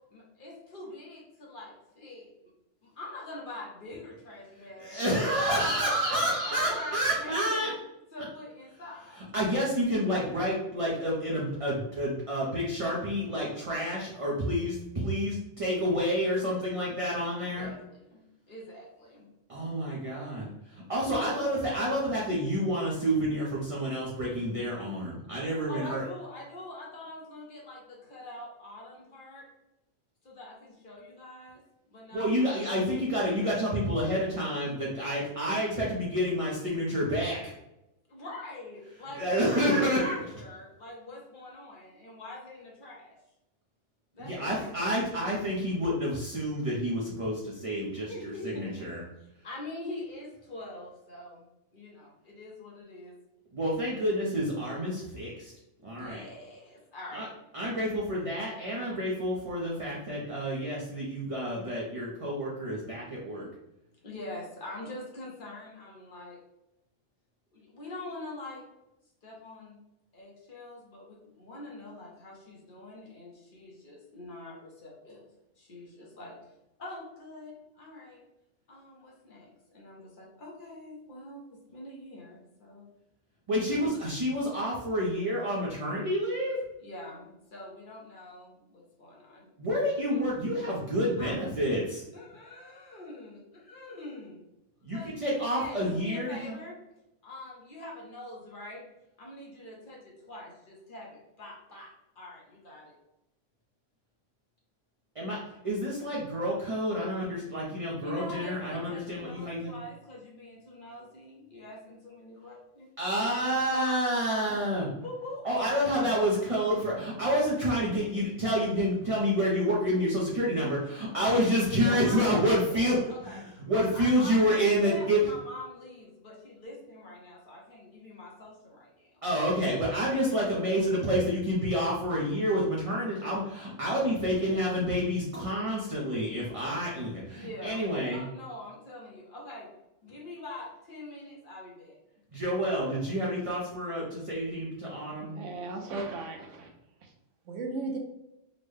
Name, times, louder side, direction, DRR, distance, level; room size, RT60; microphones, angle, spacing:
voice 1, 0.1-2.3 2.8-5.0 5.6-7.7 8.1-9.2 17.4-19.3 20.1-20.5 21.1-21.4 25.7-29.5 30.2-31.6 31.9-33.3 38.1-43.2 44.1-45.2 48.0-48.9 49.2-51.5 51.7-53.1 55.8-57.3 64.0-66.4 67.5-68.6 69.2-69.8 70.1-75.2 75.6-76.4 76.8-78.2 78.7-82.9 83.6-83.7 86.8-89.5 90.1-90.2 91.2-91.3 92.1-94.4 94.9-95.1 95.5-96.7 97.2-98.8 99.2-103.0 108.0-112.9 113.7-114.5 115.0-115.5 117.6-118.0 118.4-118.5 121.8-123.5 123.9-129.2 130.3-130.5 134.2-134.7 137.3-139.7 140.0-142.0, left 1 dB, 45° left, -2 dB, 1.0 m, -44 dB
voice 2, 4.8-7.7 9.3-17.7 19.5-20.5 20.7-26.1 32.1-37.5 39.2-40.2 44.2-49.0 53.5-55.5 55.8-56.2 57.1-57.3 57.5-63.5 83.5-86.6 89.6-92.0 94.8-96.6 105.1-109.7 113.0-114.9 115.4-125.2 129.2-138.2 142.3-145.3, equal, 40° right, -5 dB, 0.5 m, -29 dB
voice 3, 145.3-146.7 147.5-148.0, right 3 dB, 75° right, 2 dB, 1.0 m, -35 dB
3.9 x 2.1 x 3.2 m, 0.89 s
omnidirectional pair, 1.3 m